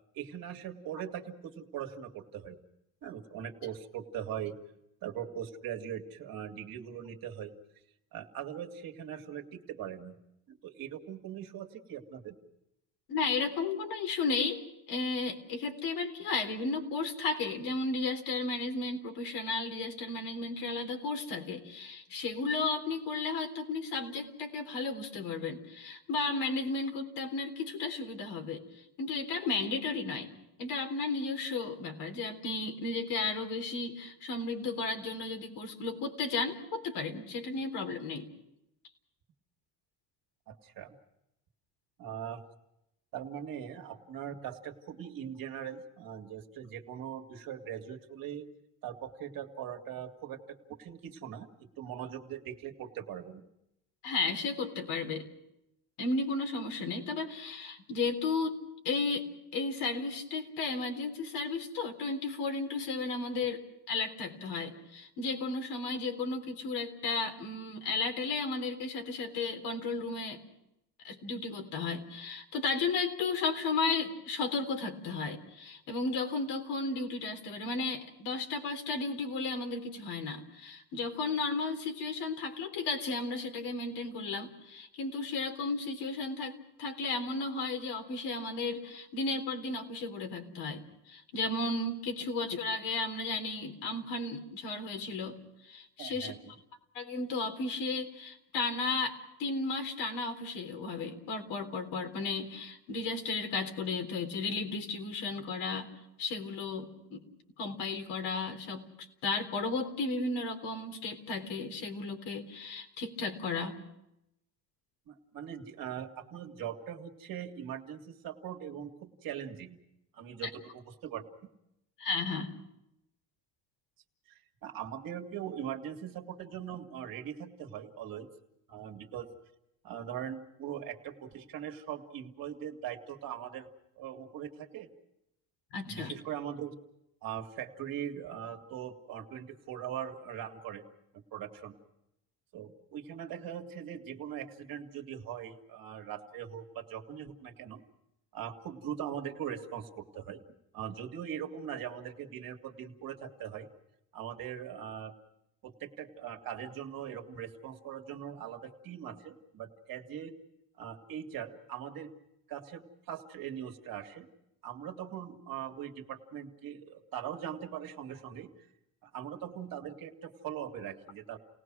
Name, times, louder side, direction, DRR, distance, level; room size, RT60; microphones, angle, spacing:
voice 1, 0.1-2.6 3.0-4.6 5.0-7.5 8.1-10.2 10.5-12.4 40.5-41.0 42.0-42.4 43.1-48.5 48.8-51.5 51.8-53.4 96.0-96.5 115.1-119.8 120.1-121.2 124.3-128.3 128.7-129.3 129.8-133.7 134.0-134.9 135.9-136.8 137.2-140.8 141.3-141.8 142.5-147.8 148.3-150.4 150.7-153.7 154.1-155.1 155.6-160.3 160.8-162.1 162.5-164.3 164.6-168.5 169.0-171.4, right 9 dB, 55° right, 4 dB, 2.2 m, -41 dB
voice 2, 13.1-28.6 29.0-38.3 54.0-55.3 56.0-58.6 58.8-59.3 59.5-70.4 71.0-96.3 96.9-105.9 106.2-107.2 107.6-113.8 120.4-120.5 122.0-122.6 135.7-136.2, left 3 dB, 75° left, 4 dB, 3.8 m, -34 dB
30.0 x 18.5 x 6.2 m, 0.84 s
cardioid pair, 135°, 40 cm